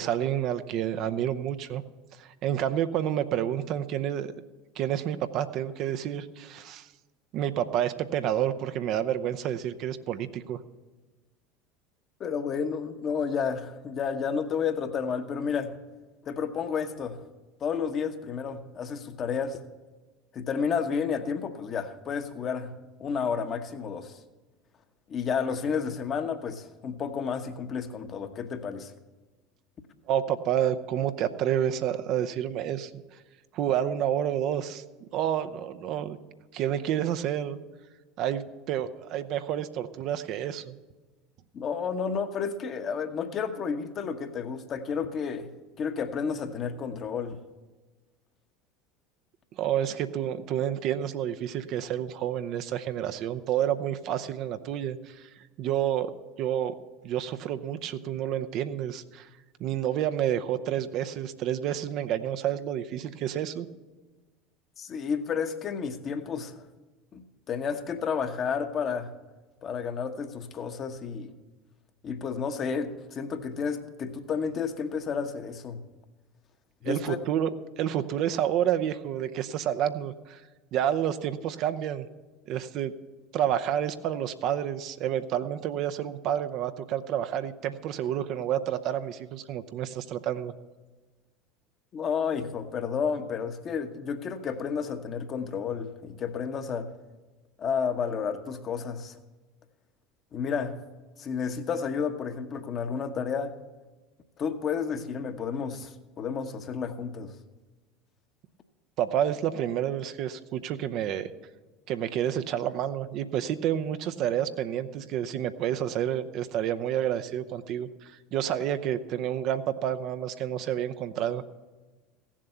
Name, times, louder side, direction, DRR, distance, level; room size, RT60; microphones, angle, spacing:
voice 1, 0.0-1.8 2.2-4.3 4.8-6.9 7.3-10.6 30.1-33.0 33.5-34.8 35.1-36.2 36.5-37.6 38.2-40.8 49.6-55.3 55.6-56.1 56.4-56.7 57.0-59.3 59.6-63.7 76.8-77.5 77.8-80.4 80.7-82.1 82.5-82.9 83.3-90.5 109.0-111.3 111.9-121.4, right 10 dB, 50° right, 9 dB, 0.7 m, -29 dB
voice 2, 12.2-15.7 16.2-17.2 17.6-19.6 20.3-22.7 23.0-24.1 25.1-28.9 41.5-45.5 45.8-47.4 64.8-66.5 67.1-69.1 69.6-71.3 72.0-75.8 76.8-77.2 91.9-96.9 97.6-99.1 100.3-100.8 101.2-103.5 104.4-107.3, left 6 dB, 35° left, 7 dB, 1.1 m, -31 dB
16.0 x 7.4 x 6.8 m, 1.2 s
figure-of-eight pair, 75°, 0 cm